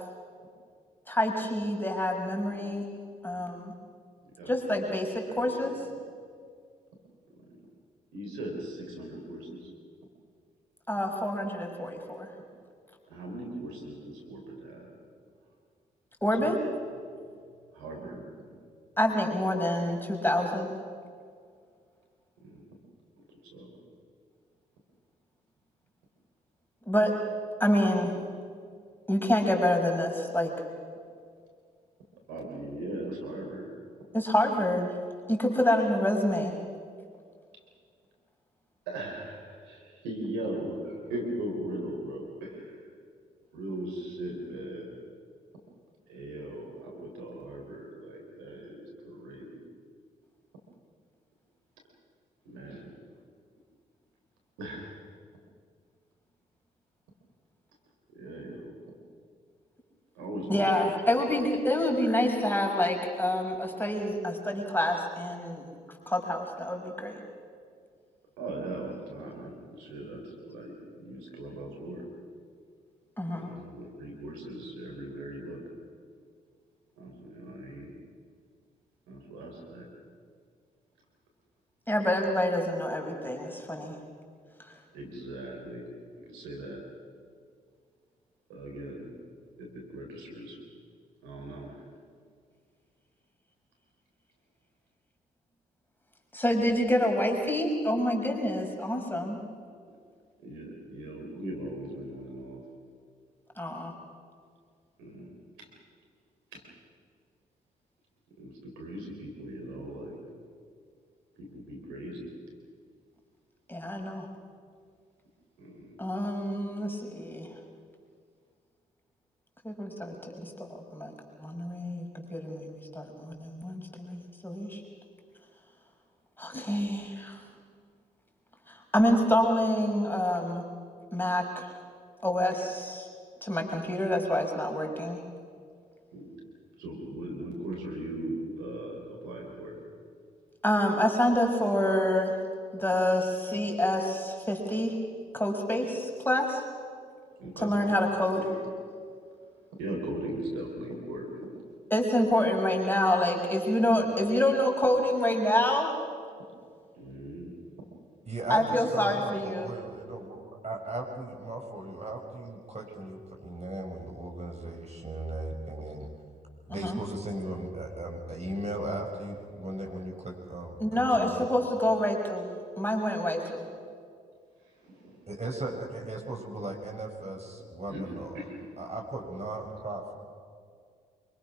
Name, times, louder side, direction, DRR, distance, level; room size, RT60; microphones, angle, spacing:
voice 1, 1.1-2.9 3.2-3.7 4.5-5.7 10.9-12.3 16.2-16.6 19.0-20.7 26.9-27.2 27.6-28.1 29.1-30.5 34.1-34.9 35.3-36.6 60.5-65.7 66.1-67.2 73.2-73.5 81.9-84.0 96.3-99.4 103.6-103.9 113.7-114.3 116.0-117.5 119.6-121.1 121.4-124.8 126.4-127.4 128.7-130.6 131.1-131.7 132.2-133.1 133.4-135.2 140.6-142.4 142.7-145.0 145.3-146.6 147.6-148.4 151.9-155.9 158.5-159.7 166.7-167.0 170.8-173.7, left 1 dB, 10° left, 2 dB, 5.5 m, -27 dB
voice 2, 4.4-4.8 5.3-5.7 8.1-9.7 13.1-14.9 16.4-16.5 17.7-18.2 22.4-22.6 23.5-23.7 32.3-33.7 38.9-42.8 43.5-44.9 46.1-49.6 52.5-52.9 54.6-55.0 58.1-58.7 60.2-60.7 68.4-72.0 73.2-75.6 77.0-77.9 79.1-79.9 84.9-85.9 86.3-86.8 88.5-89.1 89.6-90.6 91.2-91.8 100.4-102.6 105.0-105.3 106.5-106.6 108.4-110.2 111.4-112.3 115.6-115.9 136.1-136.4 136.8-139.8 147.4-147.8 148.3-148.5 149.8-151.5 157.0-157.5 174.9-175.2 177.9-178.0 178.3-178.5, right 1 dB, 80° right, 0 dB, 3.6 m, -39 dB
voice 3, 158.3-166.1 166.7-171.5 175.3-178.4 178.8-180.1, right 1 dB, 35° right, 2 dB, 5.7 m, -37 dB
26.0 x 23.5 x 6.2 m, 2.1 s
hypercardioid pair, 40°, 20 cm